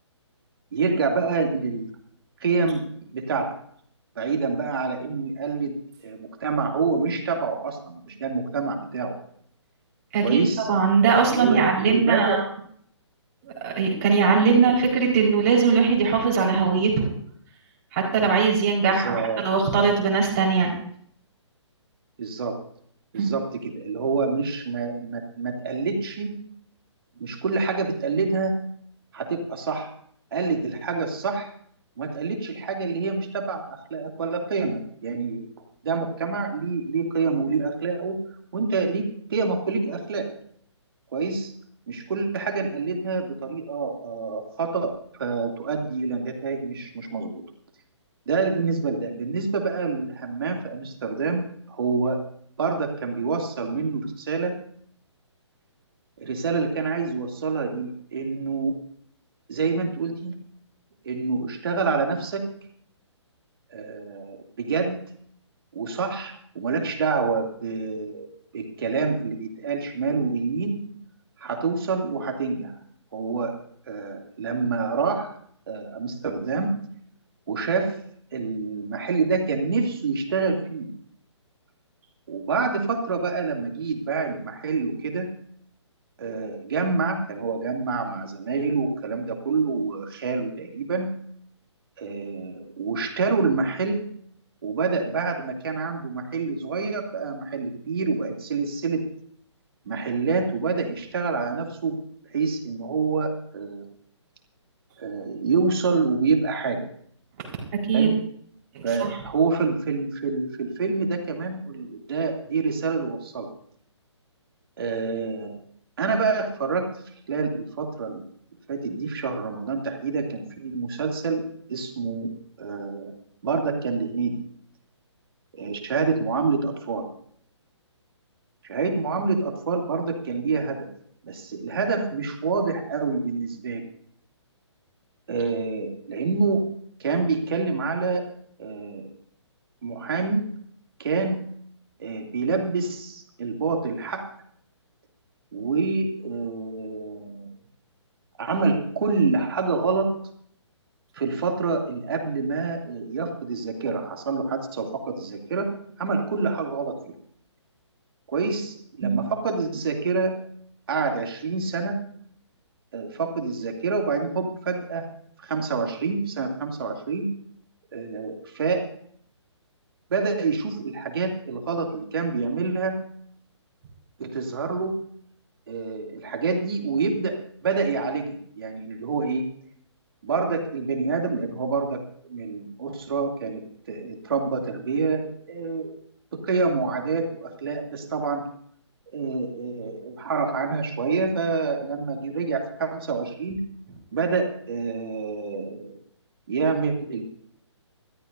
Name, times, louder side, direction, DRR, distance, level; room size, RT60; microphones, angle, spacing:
voice 1, 0.7-1.9 2.4-2.8 3.1-3.5 4.2-5.8 6.0-9.2 10.2-10.7 11.3-12.4 19.0-19.4 22.2-22.6 23.1-26.3 27.2-28.6 29.1-29.9 30.3-31.5 32.0-33.6 33.9-35.5 35.8-38.2 38.5-40.3 41.1-41.5 41.9-47.4 48.3-52.2 52.6-54.6 56.2-58.7 59.5-60.4 61.0-62.4 63.7-65.0 65.7-68.3 68.5-70.8 71.4-72.7 73.1-73.6 73.9-75.3 75.7-76.7 77.5-78.0 78.3-80.9 82.3-85.3 86.2-91.1 92.0-94.0 94.6-99.1 99.9-102.0 102.3-103.8 105.0-106.9 107.9-108.1 108.8-113.5 114.8-115.5 116.0-116.9 117.3-118.2 118.7-122.3 122.6-123.1 123.4-124.4 125.5-127.1 128.6-130.9 131.2-133.8 135.3-136.7 137.0-138.2 138.6-139.1 139.8-140.5 141.0-141.5 142.0-144.3 145.5-147.5 148.4-150.2 151.1-157.2 158.3-160.4 160.9-162.0 162.9-165.1 165.4-167.3 167.9-168.9 170.1-173.0 174.2-175.0 175.7-177.4 177.6-178.3 178.6-179.5 180.2-182.0 182.3-186.0 186.3-188.4 189.1-193.6 194.1-195.9 196.5-197.2, right 4 dB, 50° right, 2 dB, 2.7 m, -27 dB
voice 2, 10.7-12.4 13.4-17.1 17.9-20.7 23.1-23.3 107.9-108.1 108.7-109.2 159.0-159.2, right 5 dB, 35° right, -2 dB, 4.6 m, -20 dB
21.5 x 13.5 x 2.7 m, 0.63 s
figure-of-eight pair, 135°, 15 cm